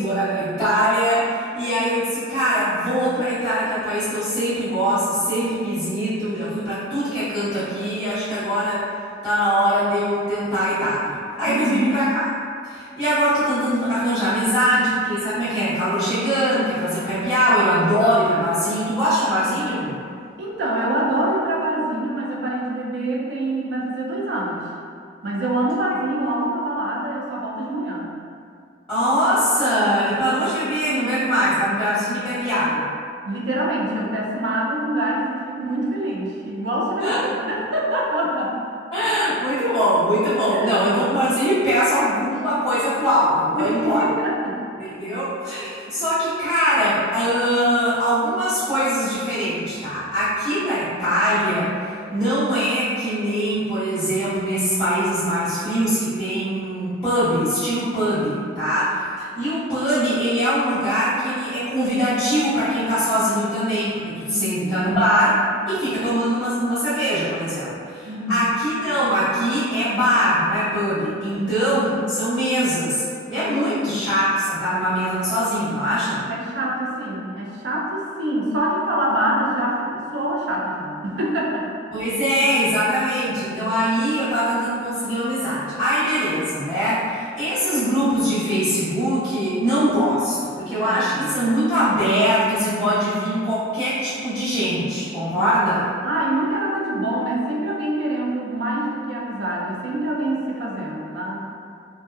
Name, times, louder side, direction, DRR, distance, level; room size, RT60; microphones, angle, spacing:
voice 1, 0.0-8.9 9.2-12.3 12.6-19.9 28.9-32.9 37.0-37.3 38.9-44.1 44.8-76.2 81.9-95.9, equal, 10° left, -20 dB, 1.0 m, -22 dB
voice 2, 11.5-12.0 17.1-17.4 20.4-24.7 25.2-28.1 33.2-38.6 40.5-40.8 43.6-44.6 44.9-45.0 45.9-46.0 64.3-64.8 68.1-68.5 73.3-74.1 76.3-81.7 90.8-91.3 95.3-95.7 96.0-101.4, right 1 dB, 70° right, -4 dB, 0.4 m, -25 dB
2.7 x 2.1 x 2.2 m, 2.2 s
head